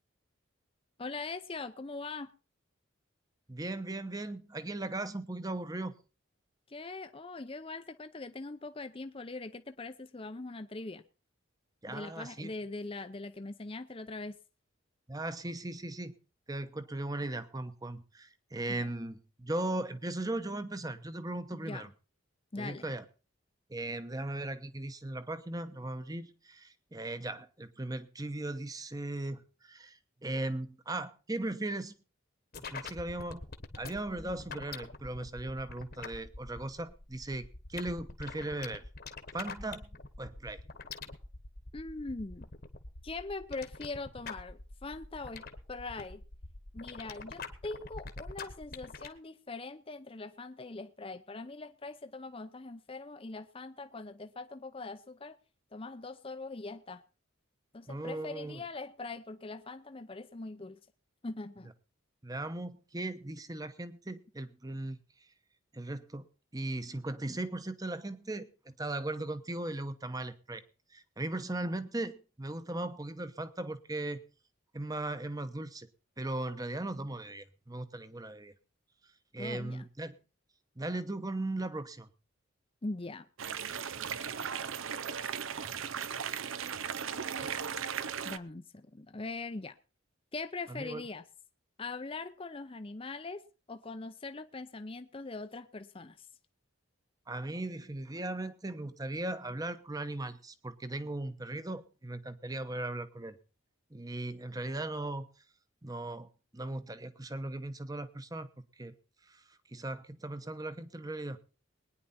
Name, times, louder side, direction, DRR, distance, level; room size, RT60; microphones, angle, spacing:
voice 1, 1.0-2.3 6.7-11.0 11.9-14.4 18.8-18.9 21.5-21.9 22.5-22.9 41.7-42.5 43.0-45.4 45.7-46.2 46.7-55.4 55.7-57.0 57.7-60.8 61.2-61.7 79.4-79.9 82.8-83.3 88.2-89.8 90.3-91.2 91.8-93.4 93.7-96.3, left 3 dB, 25° left, 10 dB, 0.6 m, -42 dB
voice 2, 3.5-5.9 11.8-12.5 15.1-16.2 16.5-21.9 22.6-23.0 23.7-31.9 32.7-33.5 33.8-38.8 39.3-39.9 40.2-40.6 57.9-58.6 62.2-65.0 65.7-66.2 66.5-70.6 70.9-74.2 74.7-75.9 76.2-78.5 79.3-80.2 80.8-82.1 90.7-91.0 97.3-103.4 103.9-105.3 105.8-108.5 108.8-108.9 109.3-109.4 109.7-111.4, right 2 dB, 20° right, 12 dB, 0.9 m, -38 dB
sound 1, 32.5-49.1, left 3 dB, 50° left, 1.4 m, -45 dB
sound 2, 83.4-88.4, right 7 dB, 75° right, 0.7 m, -37 dB
21.0 x 10.0 x 4.2 m, 0.36 s
head